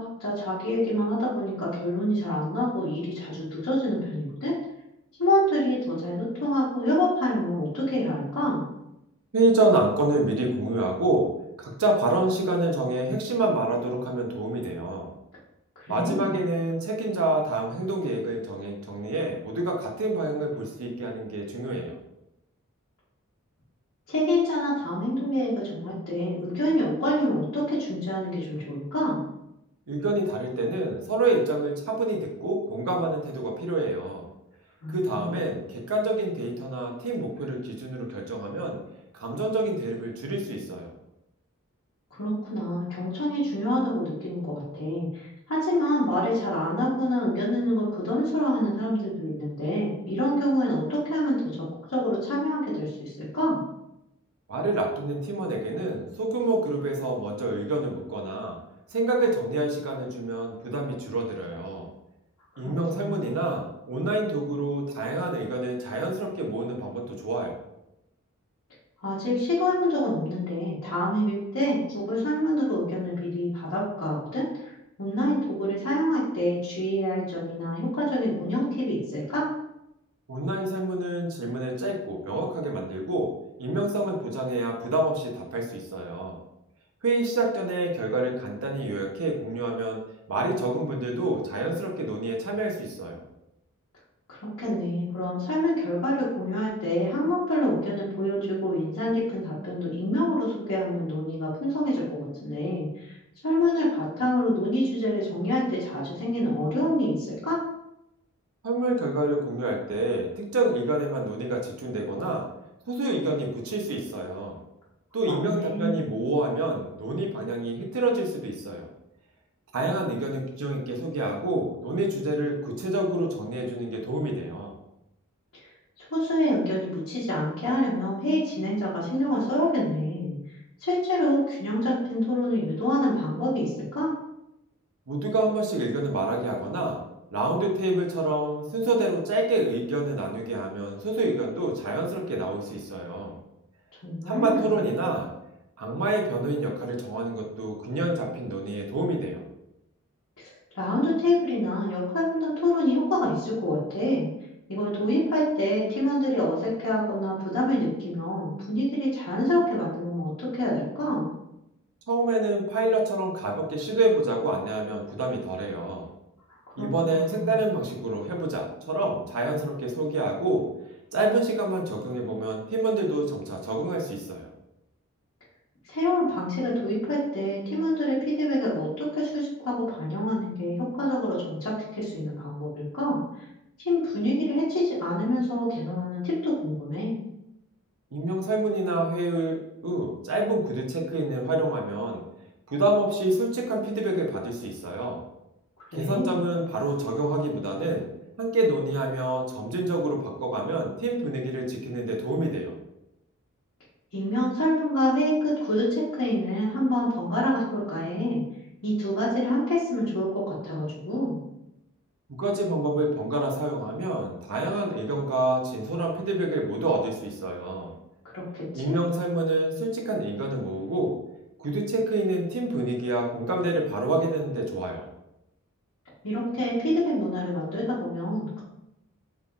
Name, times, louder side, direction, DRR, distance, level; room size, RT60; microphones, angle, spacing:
voice 1, 0.0-4.5 5.2-8.6 15.8-16.3 24.1-29.2 34.8-35.5 42.2-51.4 51.9-53.6 62.6-62.7 63.0-63.4 69.0-74.7 75.0-79.5 94.6-103.2 103.4-107.6 115.3-116.0 126.0-130.3 130.8-133.7 133.9-134.1 144.0-144.7 150.7-154.3 154.7-161.3 166.7-167.5 175.9-183.2 183.8-187.1 195.9-196.4 204.1-208.4 208.8-211.4 218.3-218.9 226.2-228.6, left 1 dB, 85° left, -9 dB, 1.2 m, -27 dB
voice 2, 9.3-11.3 11.6-15.1 15.9-22.0 29.9-34.3 34.9-38.8 39.1-40.9 54.5-58.6 58.9-61.9 62.6-67.5 80.3-83.3 83.6-86.4 87.0-90.0 90.3-93.2 108.6-112.5 112.9-114.6 115.1-118.9 119.7-124.7 135.1-137.0 137.3-143.4 144.3-145.3 145.8-149.4 162.1-166.1 166.8-170.7 171.1-174.5 188.1-189.5 189.8-192.2 192.7-195.2 195.9-198.1 198.4-202.7 212.4-217.9 218.7-221.1 221.6-225.1, right 2 dB, 85° right, 1 dB, 0.7 m, -27 dB
3.5 x 2.3 x 3.7 m, 0.86 s
head